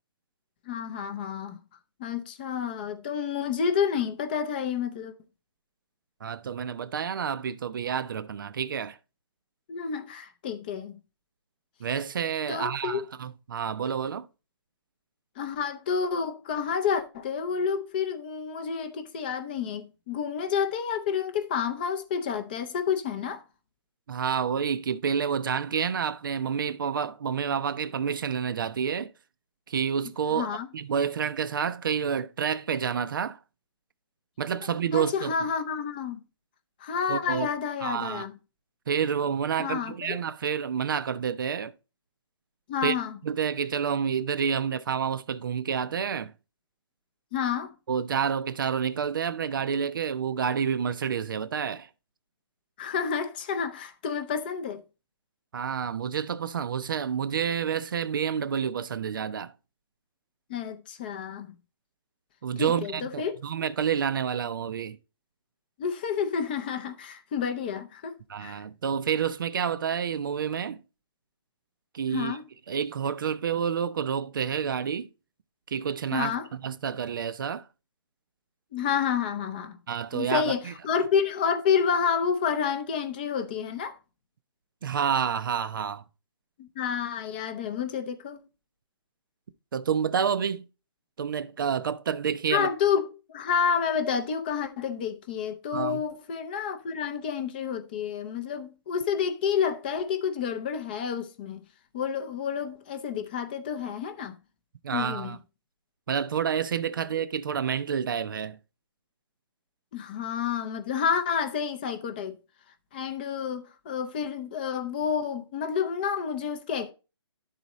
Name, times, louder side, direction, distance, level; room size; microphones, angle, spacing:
voice 1, 0.7-1.6 2.0-5.1 9.7-11.0 12.5-13.0 15.4-23.4 30.3-30.7 34.9-36.2 36.8-38.3 39.6-40.2 42.7-43.2 47.3-47.7 52.8-54.8 60.5-61.6 62.6-63.3 65.8-68.1 68.4-68.6 72.1-72.4 76.1-76.5 78.7-79.8 80.1-84.0 86.6-88.4 92.5-101.7 101.9-104.4 104.9-105.4 109.9-112.4 112.9-116.9, left 7 dB, 20° left, 0.5 m, -29 dB
voice 2, 6.2-9.0 11.8-14.3 24.1-29.1 29.7-30.5 30.7-33.4 34.4-35.3 37.1-37.5 37.8-38.3 38.9-41.7 42.8-43.0 43.2-46.3 47.9-51.9 55.5-59.5 62.4-65.0 68.3-70.8 71.9-72.4 72.7-75.1 75.7-76.3 76.6-77.7 79.9-80.7 84.8-86.0 89.7-90.6 91.2-92.7 95.7-96.0 104.8-105.4 106.1-108.6, right 7 dB, 50° right, 0.4 m, -29 dB
11.5 x 4.1 x 2.9 m
hypercardioid pair, 165°, 15 cm